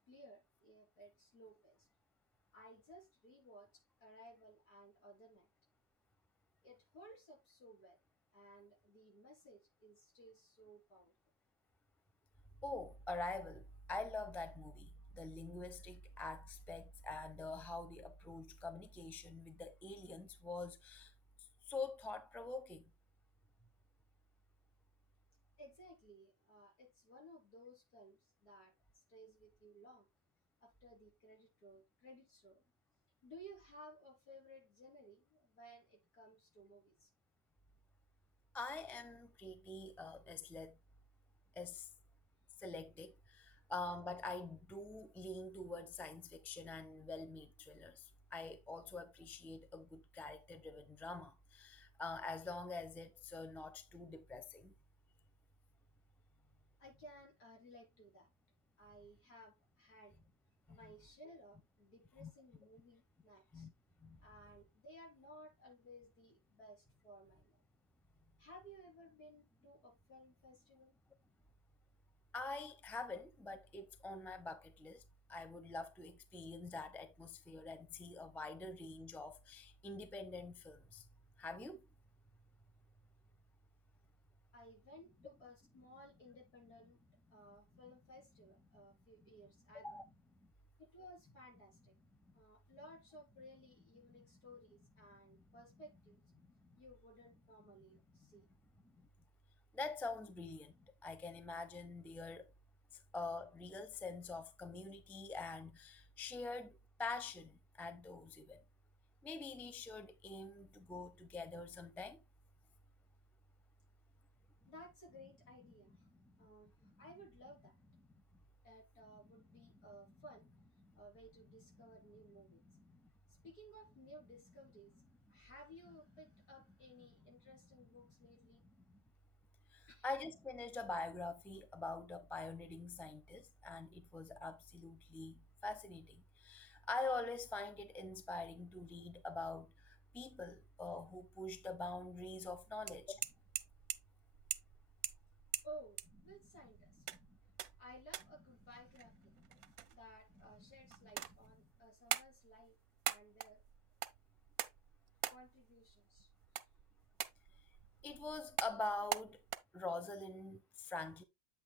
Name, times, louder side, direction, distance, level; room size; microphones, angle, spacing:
voice 1, 0.0-1.9 2.5-5.5 6.6-8.0 8.3-11.1 25.6-30.1 30.6-32.6 33.2-37.1 43.5-43.6 56.8-58.3 58.8-60.2 60.7-63.7 64.2-67.6 68.4-70.9 84.5-87.0 87.3-89.9 90.8-91.9 92.3-96.2 96.8-98.5 114.7-116.1 116.4-117.8 118.6-120.5 120.9-122.6 123.4-124.9 125.3-128.6 129.9-130.1 145.6-147.1 147.8-149.2 149.7-152.8 153.1-153.6 155.3-156.3, equal, 70° left, 4.2 m, -58 dB
voice 2, 12.6-21.1 21.7-22.9 38.5-40.8 41.6-41.9 42.6-54.7 60.7-60.9 62.2-62.3 63.5-63.7 64.0-64.2 72.3-75.0 75.3-81.0 81.4-81.8 87.3-87.4 88.7-88.8 89.2-89.3 89.8-90.0 94.1-94.3 95.3-95.4 96.4-96.8 98.3-98.4 99.0-99.1 99.7-102.5 103.1-108.6 109.2-112.2 116.1-116.5 116.8-117.0 118.1-118.2 119.7-119.8 122.5-123.1 127.2-127.3 128.6-128.8 129.7-143.2 147.1-147.4 149.6-149.7 151.0-151.1 158.0-159.4 159.7-161.2, left 3 dB, 5° left, 0.3 m, -46 dB
sound 1, 142.4-159.6, right 12 dB, 70° right, 1.0 m, -46 dB
8.6 x 8.3 x 2.2 m
omnidirectional pair, 1.7 m